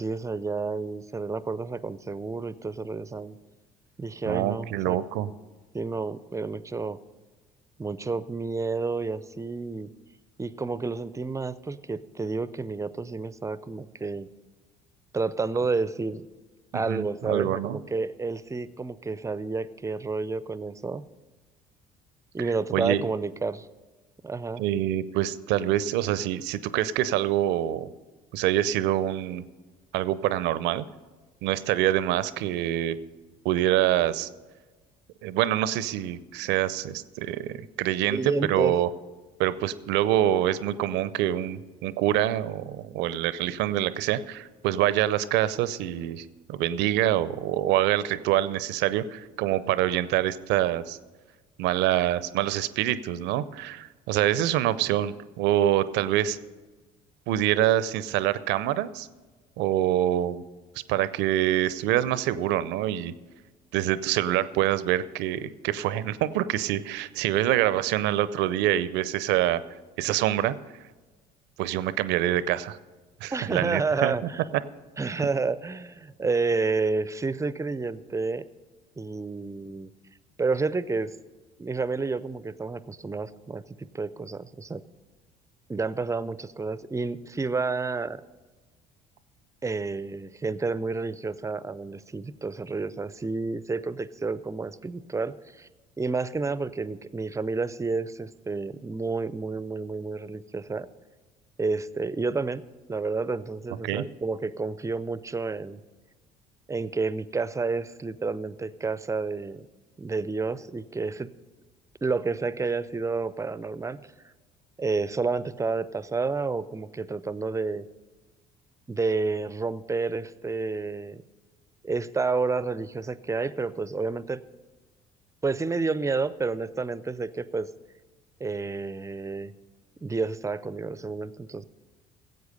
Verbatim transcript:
Sí, o sea, ya y cerré la puerta hasta con seguro y todo eso regresando. Dije, ay No, no, qué o sea, loco. sí, no, me dio mucho, mucho miedo y así. Y, y como que lo sentí más porque te digo que mi gato sí me estaba como que tratando de decir algo, Ujú, ¿sabes? O algo, sea, como ¿no? que él sí como que sabía qué rollo con eso y me lo trataba de Oye, comunicar. Ajá. eh, pues tal vez, o sea, si, si tú crees que es algo, pues haya sido un, algo paranormal, no estaría de más que pudieras, eh, bueno, no sé si seas este, creyente, Creyente. pero, pero pues luego es muy común que un, un cura o, o la religión de la que sea, pues vaya a las casas y bendiga o, o haga el ritual necesario como para ahuyentar estas malas, malos espíritus, ¿no? O sea, esa es una opción. O tal vez pudieras instalar cámaras o pues para que estuvieras más seguro, ¿no? Y desde tu celular puedas ver qué, qué fue, ¿no? Porque si, si ves la grabación al otro día y ves esa, esa sombra, pues yo me cambiaré de casa, la neta. Eh, sí soy creyente y pero fíjate que es mi familia y yo como que estamos acostumbrados como a este tipo de cosas, o sea, ya han pasado muchas cosas y sí va eh, gente muy religiosa a bendecir y todo ese rollo, o sea, sí, sí hay protección como espiritual y más que nada porque mi, mi familia sí es este muy muy muy muy muy religiosa. Este, y yo también, la verdad, entonces, o Ok. sea, como que confío mucho en, en que mi casa es literalmente casa de, de Dios y que ese, lo que sea que haya sido paranormal, eh, solamente estaba de pasada o como que tratando de, de romper este, esta hora religiosa que hay, pero pues obviamente, pues sí me dio miedo, pero honestamente sé que pues eh, Dios estaba conmigo en ese momento, entonces.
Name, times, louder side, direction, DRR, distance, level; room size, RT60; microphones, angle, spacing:
voice 1, 0.0-3.4 4.0-5.0 5.7-7.0 7.8-9.9 10.4-14.3 15.1-16.3 16.7-21.1 22.3-23.7 24.2-24.6 38.0-38.8 73.3-74.5 75.0-78.4 79.0-79.9 80.4-81.1 81.6-84.8 85.7-88.2 89.6-95.7 96.0-100.9 101.6-102.6 102.9-105.8 106.7-109.7 110.0-111.3 112.0-114.1 114.8-117.8 118.9-121.2 121.8-124.4 125.4-127.7 128.4-129.5 130.0-131.6, right 4 dB, 15° right, 17 dB, 0.5 m, -30 dB
voice 2, 4.3-5.3 16.7-17.8 22.7-23.1 24.6-27.9 28.3-29.4 29.9-30.8 31.4-33.0 33.4-34.3 35.2-38.9 39.4-51.0 51.6-56.4 57.3-59.1 59.6-60.4 60.9-63.1 63.7-69.6 70.0-70.6 71.6-72.8 73.2-74.1 75.2-75.3 103.8-104.0, right 12 dB, 65° right, 16 dB, 0.6 m, -25 dB
16.0 x 7.9 x 5.3 m, 1.3 s
hypercardioid pair, 60°, 20 cm